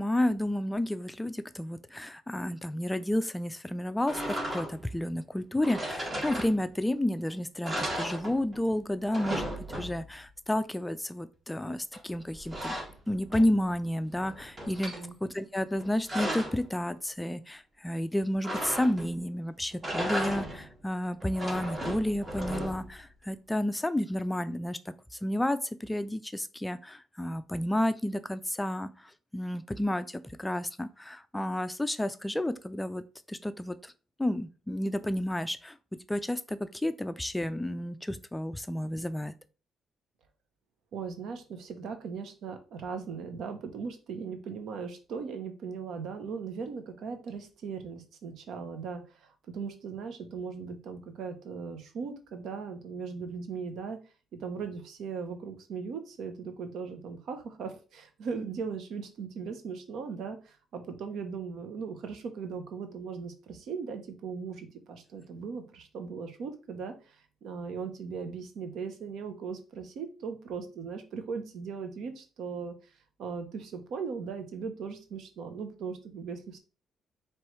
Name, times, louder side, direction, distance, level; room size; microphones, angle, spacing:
voice 1, 0.0-9.4 9.8-12.8 13.1-14.9 15.2-24.8 25.1-33.9 34.2-35.8 36.1-39.3, left 1 dB, 10° left, 0.3 m, -31 dB
sound 1, 4.1-4.9 5.6-6.9 7.2-7.3 7.6-8.7 9.0-10.2 11.9-13.7 14.1-15.0 15.7-16.7 18.4-19.2 19.7-20.7 21.2-23.0, equal, 35° right, 1.6 m, -36 dB
voice 2, 40.9-54.0 54.4-72.7 73.2-76.6, right 5 dB, 75° right, 0.8 m, -38 dB
4.6 x 3.0 x 3.1 m
cardioid pair, 90°, 0 cm